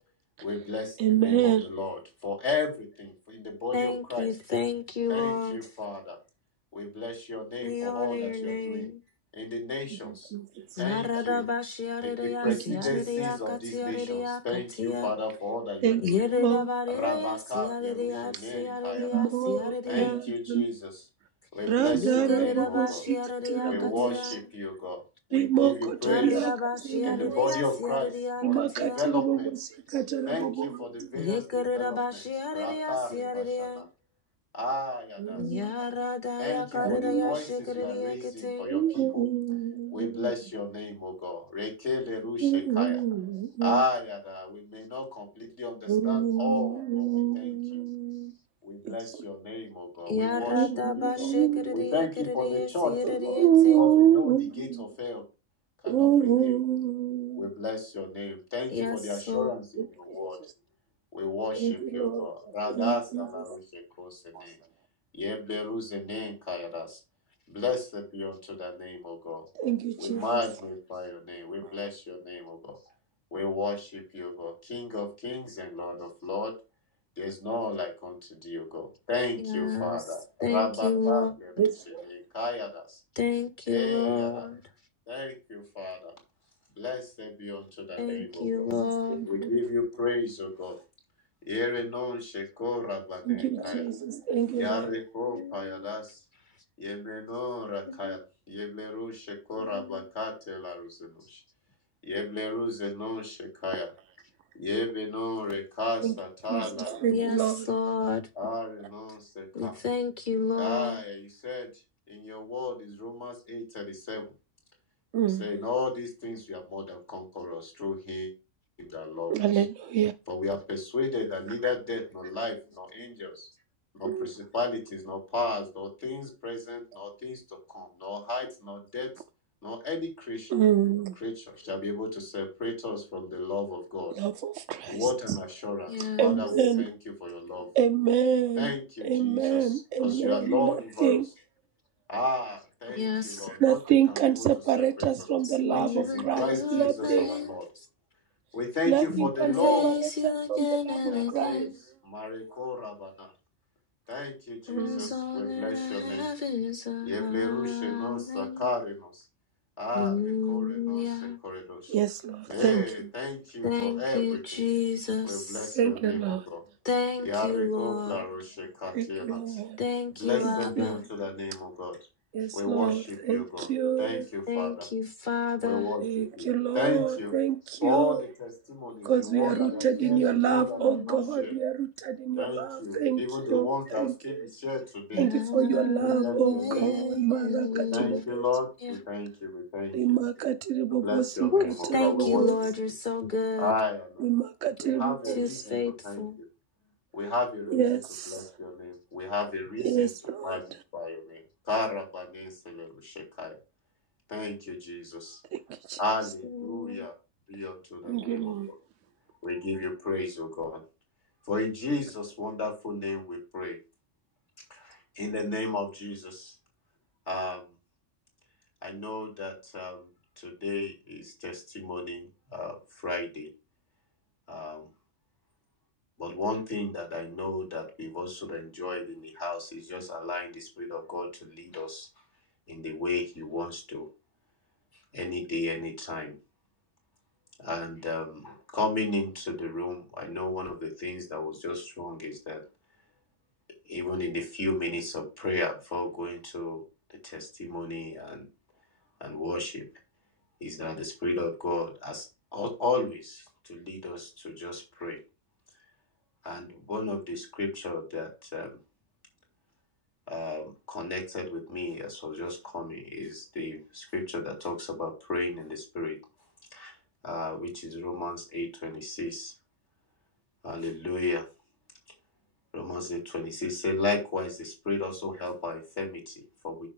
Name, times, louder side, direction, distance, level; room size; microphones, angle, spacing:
voice 1, 0.4-4.3 5.1-6.2 6.7-8.8 9.3-10.3 10.8-11.4 12.2-16.3 16.9-19.2 19.9-21.0 21.5-23.0 23.7-25.0 25.3-26.5 27.0-28.1 28.4-29.5 30.3-31.4 31.7-32.2 32.5-33.8 34.5-35.7 36.4-39.2 39.9-43.0 43.6-47.1 47.3-47.5 48.6-50.5 51.0-51.3 51.7-53.3 53.8-55.2 55.8-56.6 57.4-60.4 61.1-64.6 65.1-67.0 67.5-69.5 70.0-72.8 73.3-76.5 77.2-81.7 82.1-83.0 83.7-84.5 85.1-86.1 86.8-88.7 89.3-90.8 91.5-93.9 94.6-96.2 96.8-101.4 102.0-103.9 104.5-107.0 108.4-109.7 110.6-111.7 112.1-114.3 115.4-118.3 118.8-119.6 120.3-123.5 124.0-129.1 129.6-130.6 131.2-134.2 134.9-136.9 137.2-137.7 138.6-141.2 142.1-143.8 144.1-144.5 144.7-145.1 145.7-147.7 148.5-149.9 151.1-151.7 152.0-153.3 154.1-156.3 157.0-159.2 159.8-161.9 162.5-164.6 165.2-166.6 167.2-169.6 170.2-172.0 172.5-173.7 174.0-174.9 175.6-176.0 176.4-176.5 176.7-177.3 177.8-181.5 182.4-185.3 186.0-186.9 187.7-190.2 191.0-192.4 193.6-194.3 194.8-196.2 197.1-197.8 198.3-200.1 200.4-200.6 200.9-203.6 204.3-205.4 206.0-207.1 207.5-208.5 209.4-210.8 211.5-213.8 214.7-216.5 217.3-217.7 218.8-220.1 220.4-223.5 224.5-224.9 226.2-232.1 232.7-234.1 235.1-236.4 237.6-242.6 243.9-246.8 247.2-248.5 249.2-249.9 250.6-252.3 252.5-255.2 256.4-258.7 260.3-266.2 266.7-267.0 267.2-269.5 270.6-271.5 272.7-276.9, left 3 dB, 65° left, 4.0 m, -34 dB
voice 2, 1.0-1.7 10.0-10.8 12.4-12.6 12.9-13.0 15.8-16.0 16.3-16.7 18.9-20.7 21.6-24.3 25.3-26.5 26.9-27.4 28.4-30.9 35.2-35.7 36.8-37.3 38.6-40.3 42.4-43.8 45.9-48.3 48.8-49.0 50.5-51.8 53.0-54.9 55.9-57.5 59.8-60.3 61.5-62.3 62.7-63.3 64.3-64.5 69.6-70.4 71.6-71.7 81.6-82.1 88.1-88.2 88.8-89.5 93.3-95.0 106.0-106.2 106.5-107.7 115.1-115.5 119.3-120.1 121.6-121.7 124.0-124.3 130.5-131.2 134.1-135.4 136.2-136.9 137.8-138.7 139.0-141.2 143.5-147.3 148.9-151.7 154.7-155.1 161.9-162.8 165.7-166.5 168.9-169.8 170.4-171.0 172.3-174.3 176.0-178.2 179.0-184.5 185.2-188.4 189.9-192.6 194.2-195.6 197.7-198.5 199.8-200.6 205.5-206.0 208.0-208.7, right 11 dB, 75° right, 0.9 m, -27 dB
voice 3, 3.7-5.6 7.6-9.0 10.8-15.1 16.0-20.2 21.9-24.4 26.0-29.1 31.1-33.9 35.3-38.7 50.1-53.8 58.7-59.0 59.3-59.5 79.4-80.0 80.4-81.3 83.2-84.6 88.0-89.3 93.6-94.0 95.2-95.9 97.9-98.2 99.6-100.0 107.1-108.3 109.5-111.0 135.9-136.4 143.0-143.5 145.4-147.5 149.1-151.7 154.7-158.7 159.9-161.4 163.6-165.7 166.8-168.2 169.8-171.0 174.5-175.9 179.5-181.3 185.1-188.2 188.8-188.9 191.5-193.7 195.2-196.4 206.4-207.1, left 5 dB, 50° left, 0.7 m, -31 dB
9.5 x 6.2 x 3.7 m
omnidirectional pair, 1.3 m